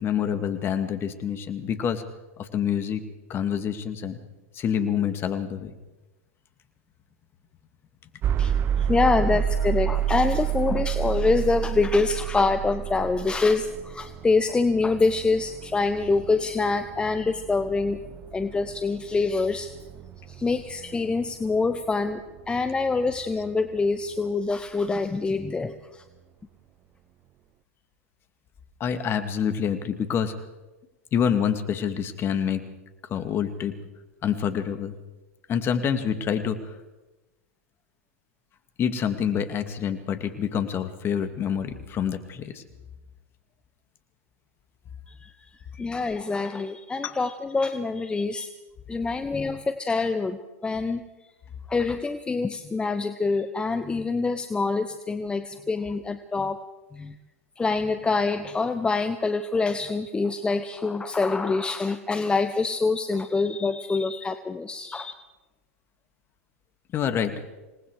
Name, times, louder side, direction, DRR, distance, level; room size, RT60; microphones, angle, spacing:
voice 1, 0.0-2.0 2.4-3.0 3.3-4.2 4.5-5.7 8.5-8.8 28.8-30.3 31.1-32.6 33.1-33.7 34.2-34.9 35.5-36.7 38.8-42.6 47.0-47.1 66.9-67.3, left 8 dB, 30° left, 9 dB, 2.3 m, -27 dB
sound 1, 8.2-24.2, right 9 dB, 30° right, 0.7 m, -31 dB
voice 2, 8.4-18.0 18.3-19.7 20.3-22.2 22.5-26.0 45.1-48.5 48.9-51.0 51.7-56.6 56.9-57.2 57.6-65.1, left 3 dB, 10° left, 10 dB, 1.1 m, -25 dB
27.0 x 19.5 x 4.9 m, 1.1 s
hypercardioid pair, 100°, 8 cm